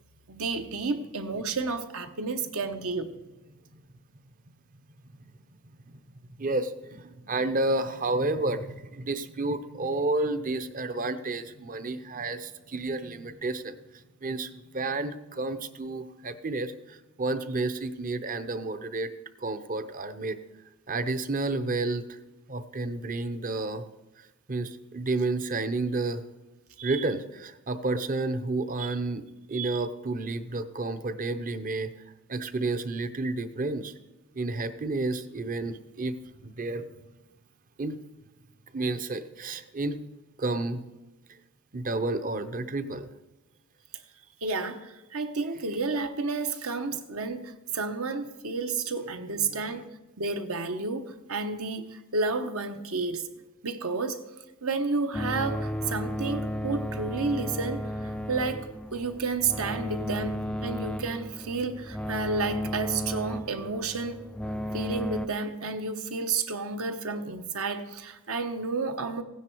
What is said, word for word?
the deep emotion of happiness can give. Yes, and uh, however, dispute all this advantage, money has clear limitation. Means when comes to happiness, one's basic need and the moderate comfort are met. Additional wealth often bring the means diminishing the returns. A person who earn enough to live the comfortably may experience little difference in happiness, even if their in means uh, income double or the triple. Yeah, I think real happiness comes when someone feels to understand their value and the loved one cares. Because when you have something who truly listen, like you can stand with them and you can feel uh, like a strong emotion feeling with them and you feel stronger from inside and no amount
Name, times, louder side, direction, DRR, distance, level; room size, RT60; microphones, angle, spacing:
voice 1, 0.3-3.1 26.8-27.0 28.8-28.9 29.5-29.8 44.4-49.9 50.2-53.3 53.6-54.2 54.6-64.2 64.7-69.2, right 4 dB, 70° right, 8 dB, 1.0 m, -31 dB
voice 2, 6.4-13.8 14.2-19.1 19.4-20.4 20.9-22.2 22.5-23.9 24.2-26.2 26.8-31.9 32.3-33.9 34.3-36.1 36.4-36.9 37.8-38.0 38.7-40.0 40.4-40.8 41.7-43.1 49.3-49.6, right 2 dB, 40° right, 11 dB, 0.7 m, -31 dB
sound 1, 55.1-65.3, equal, 5° left, 0.4 m, -34 dB
16.0 x 9.7 x 4.6 m, 1.1 s
head